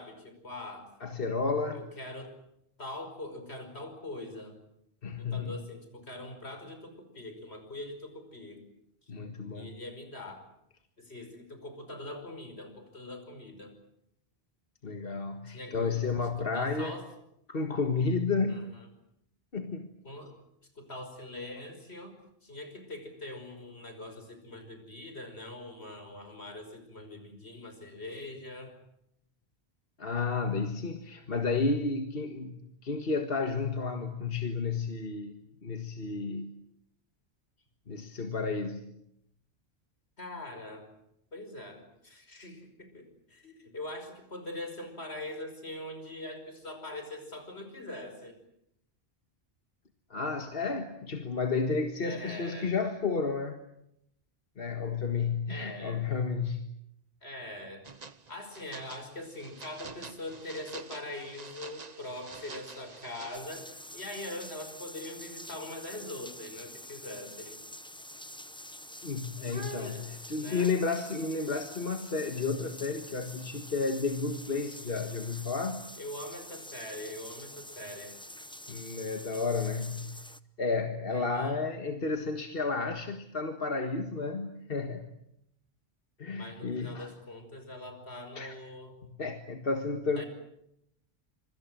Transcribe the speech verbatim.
sabe? Tipo, ah, eu Acerola. quero tal, co- eu quero tal coisa. Perguntador assim, tipo, eu quero um prato de tucupi aqui, uma cuia de tucupi. Muito E bom. ele ia me dar. Assim, esse, o computador da comida, o computador da comida. Legal. Tinha Então, isso é uma escutar só praia os, com comida. Uhum. Com- escutar o silêncio. Tinha que ter que ter um negócio assim com umas bebidas, né? Uma, um armário assim com umas bebidinhas, uma cerveja. Ah, daí sim. Mas aí, quem, quem que ia estar junto lá no- contigo nesse, nesse, nesse seu paraíso? Cara, pois é. Eu acho que poderia ser um paraíso assim onde as pessoas aparecessem só quando eu quisesse. Ah, é? Tipo, mas daí teria que ser as pessoas que É, já foram, né? Né? Obviamente. é, Obviamente. é. Assim, é, eu acho que assim, cada pessoa teria seu paraíso próprio, seria sua casa, e aí elas elas poderiam visitar umas às outras, né, se quisessem. É, então. Mas, Tu me né? lembrasse, me lembrasse de uma série, de outra série que eu assisti, que é The Good Place. Já, já ouviu falar? Eu amo essa série, eu amo essa série. Hum, É da hora, né? É, ela Uhum. é interessante que ela acha que está no paraíso, né? Mas no final E das contas ela tá no. está sendo tor-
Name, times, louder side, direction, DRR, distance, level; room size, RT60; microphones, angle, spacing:
voice 1, 0.0-0.9 1.7-2.3 2.8-4.6 5.0-8.6 9.0-9.1 9.5-10.5 11.0-13.7 15.5-17.0 18.5-18.9 20.0-20.3 20.8-22.2 22.4-28.7 40.2-40.9 41.3-48.4 52.0-52.7 55.5-56.0 57.2-57.9 58.3-67.6 69.5-70.1 70.4-70.8 76.0-78.2 81.1-81.6 86.3-89.0 90.2-90.3, left 1 dB, 85° left, 7 dB, 5.8 m, -43 dB
voice 2, 1.0-1.8 5.0-5.6 9.1-9.7 14.8-16.9 17.5-18.7 19.5-19.9 30.0-36.6 37.9-38.9 50.1-53.7 54.6-56.7 69.0-75.8 78.7-80.3 80.6-85.1 86.2-87.1 88.4-88.5 89.2-90.2, left 4 dB, 65° left, 6 dB, 1.9 m, -32 dB
sound 1, 57.8-63.4, right 4 dB, 40° right, 1.2 m, -48 dB
sound 2, 63.3-80.4, left 1 dB, 5° left, 0.8 m, -47 dB
26.5 x 24.0 x 7.7 m, 0.79 s
omnidirectional pair, 1.1 m